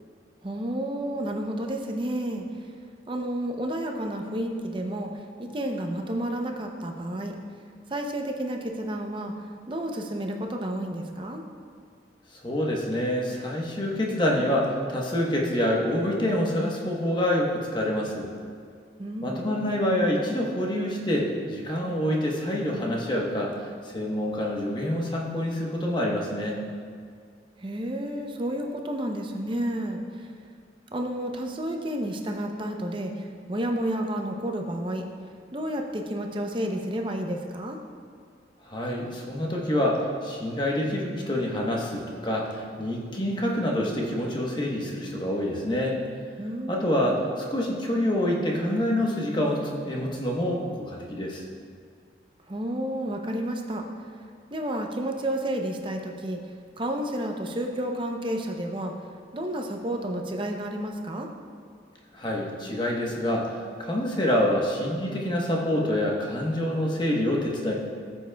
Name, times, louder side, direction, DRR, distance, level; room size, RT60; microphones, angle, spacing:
voice 1, 0.4-2.5 3.1-5.1 5.4-7.4 7.9-11.4 19.0-19.8 27.6-30.3 30.9-35.1 35.5-37.8 46.4-47.1 52.5-53.9 54.5-56.4 56.8-58.9 59.3-61.3, right 1 dB, 25° right, 3 dB, 0.6 m, -31 dB
voice 2, 12.3-18.3 19.2-26.6 38.6-46.0 46.7-51.4 62.1-67.7, left 1 dB, 25° left, -2 dB, 1.1 m, -27 dB
13.5 x 7.3 x 2.3 m, 2.1 s
head